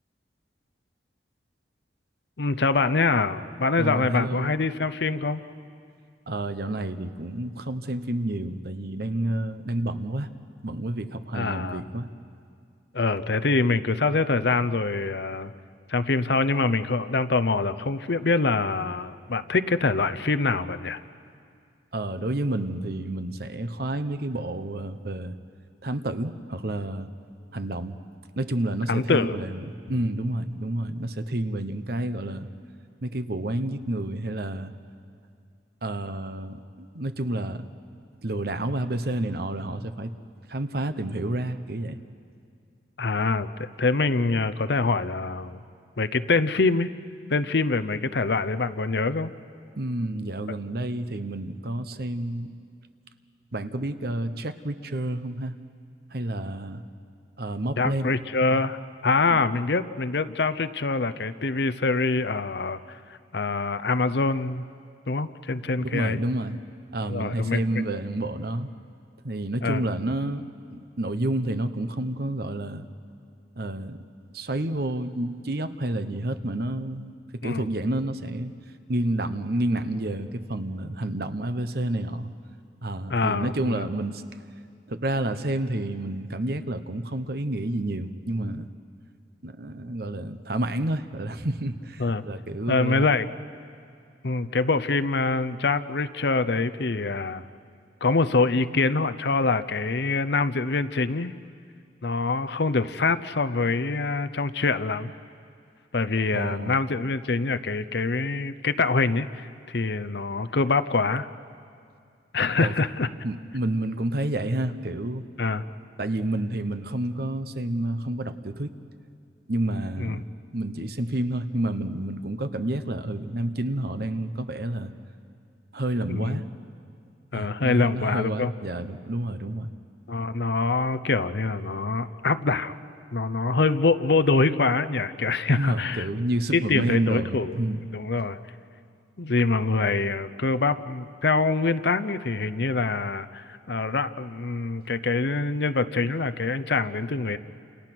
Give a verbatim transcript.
Ừ, chào bạn nha. Bạn ơi, dạo Ờ, này bạn có hay Hello. đi xem phim không? Ờ, Dạo này thì cũng không xem phim nhiều tại vì đang ờ, đang bận quá, bận với việc học hành làm việc À, quá. ờ, thế thì mình cứ sắp xếp thời gian rồi à, xem phim sau. Nhưng mà mình cũng đang tò mò là không biết biết là bạn thích cái thể loại phim nào bạn nhỉ? Ờ, Đối với mình thì mình sẽ khoái mấy cái bộ ờ, về thám tử hoặc là hành động. Nói chung là nó sẽ Thám tử. thiên về, ừ, đúng rồi, đúng rồi, nó sẽ thiên về những cái gọi là mấy cái vụ án giết người hay là ờ, nói chung là lừa đảo a bê xê này nọ rồi họ sẽ phải khám phá tìm hiểu ra kiểu vậy. À, thế, thế mình à, có thể hỏi là mấy cái tên phim ấy, tên phim về mấy cái thể loại đấy bạn có nhớ không? Ừm, dạo gần đây thì mình có xem. Bạn có biết ờ, Jack Reacher không ha? Hay là uh, Jack Mobland? Reacher. À, mình biết, mình biết Jack Reacher là cái ti vi series ở à, Amazon đúng không? Trên trên Đúng cái rồi, ấy. đúng rồi. Ờ, mình hay Rồi, mình, xem mình về những bộ đó. Thì nói chung là à, nó nội dung thì nó cũng không có gọi là ờ, xoáy vô trí óc hay là gì hết, mà nó cái kỹ thuật ừ. giảng nó nó sẽ nghiêng nặng nghiêng nặng về cái phần hành động a bê xê này nọ. Ờ, thì nói À, chung là mình thực ra là xem thì mình cảm giác là cũng không có ý nghĩa gì nhiều, nhưng mà ờ, gọi là thỏa mãn thôi, gọi là ừ. là kiểu Ờ, mới ờ, lại ừ, cái bộ phim uh, Jack Reacher đấy thì à, có một số ý kiến họ cho là cái nam diễn viên chính ấy, nó không được sát so với à, trong truyện lắm, bởi vì ồ. à, nam diễn viên chính ở cái cái cái tạo hình ấy thì nó cơ bắp quá. Ồ, thì mình mình cũng thấy vậy ha, kiểu À, tại vì mình thì mình không có xem, không có đọc tiểu thuyết, nhưng mà ừ, mình chỉ xem phim thôi, nhưng mà mình mình cũng có cảm giác là ừ, nam chính họ đang có vẻ là hơi ừ. làm quá. Ờ, Ờ, hơi nó lồng nó quá hơi đúng quá. không? Dạ đúng, đúng rồi, đúng rồi. nó, nó kiểu như là nó áp đảo, nó nó hơi vô vô đối quá nhỉ, kiểu như Đúng rồi, kiểu như ít tìm thấy Superman đối rồi. thủ. Ừ. Đúng rồi, gì mà người ờ, cơ bắp theo nguyên tác ấy, thì hình như là ờ, Ra- ừm, cái cái nhân vật chính là cái anh chàng đến từ người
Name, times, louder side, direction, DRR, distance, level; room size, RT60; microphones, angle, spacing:
voice 1, 2.4-5.4 11.3-11.8 12.9-15.5 15.9-21.0 28.9-29.3 29.9-30.0 43.0-45.6 46.0-46.9 47.3-49.3 57.8-64.7 65.1-66.2 67.1-67.8 69.6-69.8 77.4-77.7 83.1-83.9 92.0-92.2 92.7-93.3 94.2-97.4 98.0-101.3 102.0-105.1 105.9-111.3 112.3-113.1 115.4-115.6 120.0-120.2 126.1-126.4 127.3-128.5 130.1-132.8 133.1-136.1 136.5-137.5 137.9-138.4 139.2-147.4, left 3 dB, 70° left, 13 dB, 0.8 m, -25 dB
voice 2, 3.8-4.5 6.3-10.3 10.6-12.1 21.9-25.4 25.8-27.1 27.5-28.0 28.4-32.5 33.0-34.7 35.8-37.7 38.2-40.1 40.5-42.0 49.8-52.5 53.5-55.5 56.1-56.8 57.4-58.1 58.5-58.6 59.3-59.4 65.8-66.6 66.9-68.7 69.2-70.4 70.7-72.9 73.5-74.0 74.3-77.1 77.4-78.5 78.9-82.3 82.8-84.3 84.9-88.7 89.4-93.1 106.3-106.8 112.6-112.7 113.2-115.2 116.0-118.7 119.5-120.2 120.5-124.9 125.7-126.4 127.3-129.7 135.5-137.8, right 1 dB, 60° right, 10 dB, 1.1 m, -29 dB
30.0 x 27.5 x 6.1 m, 2.3 s
head